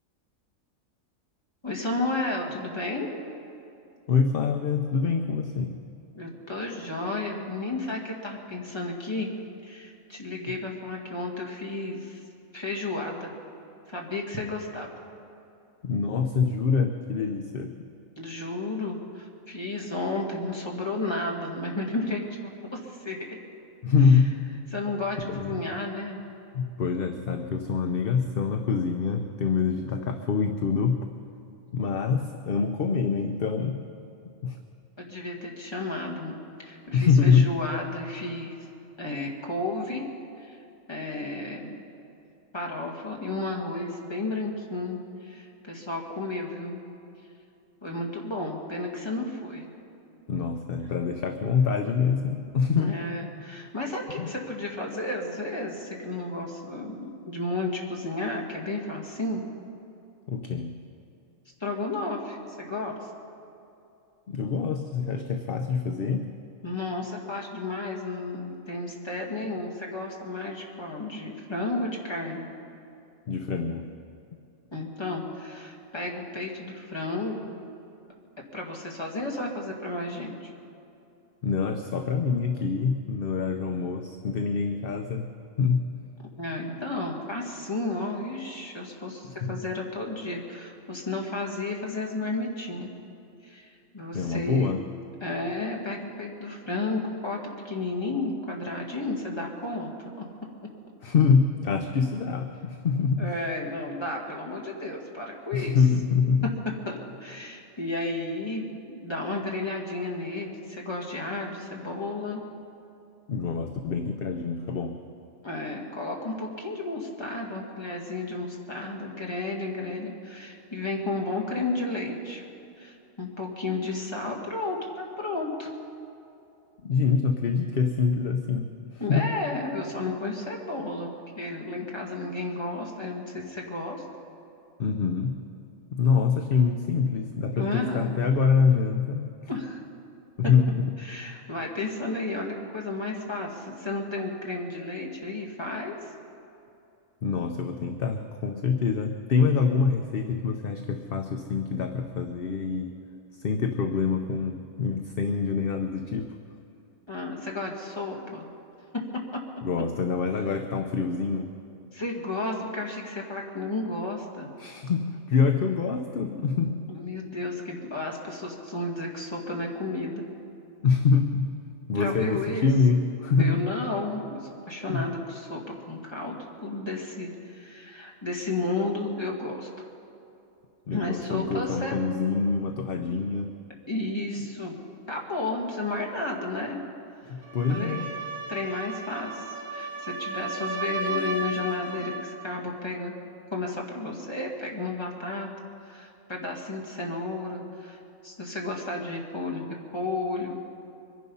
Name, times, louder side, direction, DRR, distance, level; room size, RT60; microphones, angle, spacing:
voice 1, 1.6-3.1 6.1-9.3 9.6-12.2 12.5-13.3 13.9-14.9 18.2-23.4 24.7-26.2 35.0-36.4 36.6-38.6 39.0-40.0 40.4-40.6 40.9-41.7 42.5-46.8 47.8-49.7 52.8-57.0 57.3-59.4 61.6-63.1 66.6-72.4 74.7-77.5 78.5-80.5 86.4-92.9 93.4-94.8 95.2-97.4 97.6-99.9 100.2-100.3 103.2-105.7 106.9-108.6 109.0-112.4 115.4-122.4 122.8-125.7 129.0-131.1 131.4-134.0 137.6-138.2 139.5-139.8 141.0-146.0 157.1-158.5 161.9-164.5 166.9-170.3 171.9-172.7 173.4-179.7 180.9-181.9 183.9-184.7 185.1-186.8 187.3-187.4 187.7-188.0 188.5-193.1 193.5-195.5 195.8-198.0 198.2-200.6, left 2 dB, 20° left, -1 dB, 2.0 m, -32 dB
voice 2, 4.1-5.8 15.8-17.7 23.8-24.4 25.3-25.6 26.5-31.0 31.7-33.8 34.2-34.6 36.9-37.5 50.3-53.0 54.2-54.3 60.3-60.7 64.3-66.3 73.3-73.9 81.4-85.3 85.6-85.9 89.4-89.6 94.1-94.8 101.0-103.3 105.5-106.5 113.3-115.0 126.8-129.3 134.8-135.4 135.9-139.3 140.4-141.0 147.2-152.9 153.4-156.3 159.6-161.5 164.6-166.8 170.8-171.5 171.9-173.7 174.9-175.0 180.9-183.5 187.3-188.1, left 5 dB, 50° left, 5 dB, 0.8 m, -25 dB
sound 1, 187.4-192.3, right 3 dB, 65° right, 2.5 m, -34 dB
23.5 x 11.0 x 5.5 m, 2.7 s
omnidirectional pair, 1.4 m